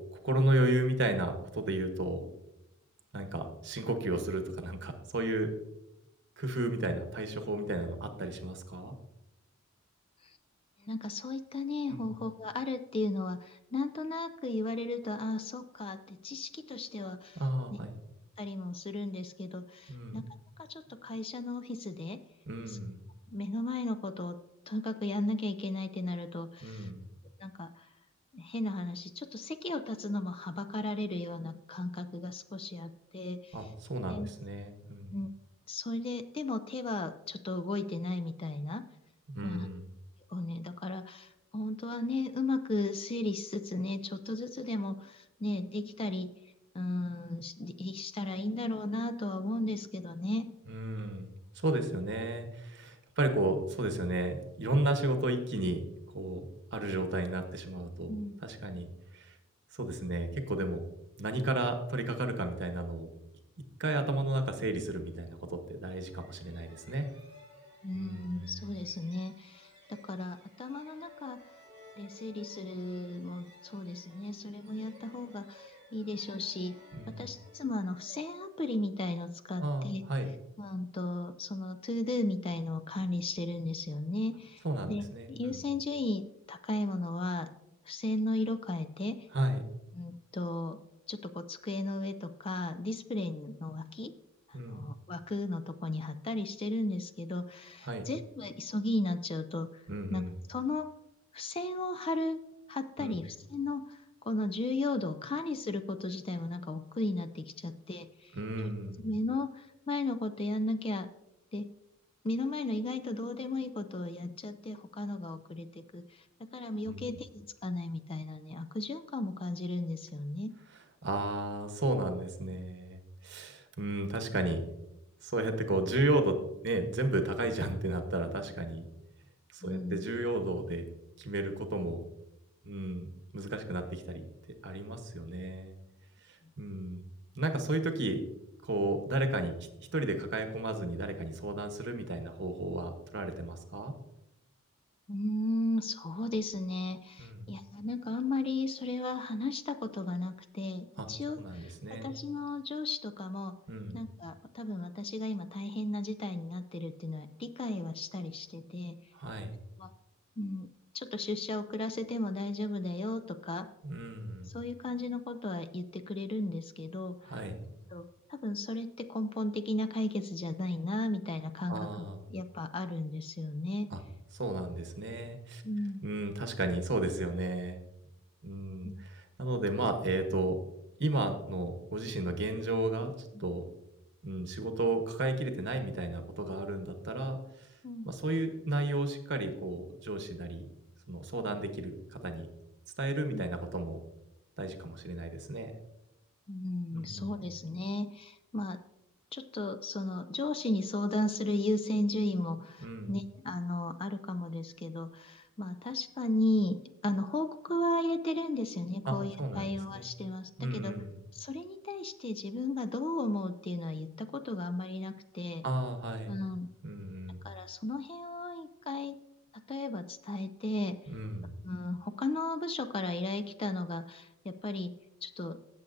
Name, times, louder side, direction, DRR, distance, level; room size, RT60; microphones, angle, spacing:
voice 1, 0.1-2.2 3.1-5.5 6.4-8.9 11.9-12.1 17.4-18.0 19.9-20.2 22.5-23.0 26.6-27.1 33.5-35.1 39.3-39.8 50.7-55.8 56.1-56.4 56.7-58.2 58.4-58.9 59.1-59.3 59.7-60.8 61.2-63.1 63.8-67.1 67.9-68.6 76.9-77.3 79.6-80.3 84.6-85.6 89.3-89.6 94.5-94.9 97.8-98.1 99.9-100.4 103.0-103.1 108.3-109.0 116.9-117.0 121.0-124.6 125.2-126.4 126.6-128.9 129.5-130.9 131.2-132.0 132.6-133.1 133.3-134.2 134.6-135.8 136.6-137.0 137.3-138.2 138.6-143.9 147.2-147.5 151.0-151.1 151.4-152.1 153.7-154.0 159.1-159.5 163.8-164.5 167.2-167.6 171.7-172.2 173.9-174.0 174.4-175.6 176.0-177.8 178.4-180.6 181.0-183.6 184.2-187.7 188.0-190.7 191.1-192.0 192.2-192.5 193.0-194.0 194.6-195.7 196.9-197.4 202.8-203.1 209.1-210.1 210.6-211.2 215.6-216.3 216.8-217.4 221.1-221.5, right 1 dB, 55° right, 7 dB, 1.1 m, -33 dB
voice 2, 10.8-17.4 18.4-20.2 20.7-22.2 22.7-22.8 23.3-24.4 24.7-26.9 27.4-27.9 28.3-33.7 34.1-34.3 35.1-35.3 35.7-38.9 39.4-39.7 40.3-46.3 46.7-50.5 58.1-58.4 67.8-71.4 72.0-76.8 77.1-80.0 80.6-87.5 87.9-89.3 89.9-90.8 91.1-94.1 94.5-99.8 100.1-100.9 101.3-102.4 102.7-108.3 109.0-111.1 111.5-111.7 112.2-120.5 129.6-130.0 145.1-153.5 153.9-159.0 159.8-159.9 160.4-160.7 160.9-163.7 164.5-167.4 167.9-173.9 175.6-176.0 178.8-179.0 183.3-183.4 187.8-188.1 193.3-193.4 196.5-198.8 199.3-211.0 211.3-215.7 216.3-216.7 217.4-219.2 219.5-221.0 221.6-225.6, left 2 dB, 25° left, 10 dB, 0.4 m, -35 dB
sound 1, 66.0-79.5, left 2 dB, 25° right, 2.3 m, -57 dB
17.0 x 7.0 x 2.6 m, 0.88 s
head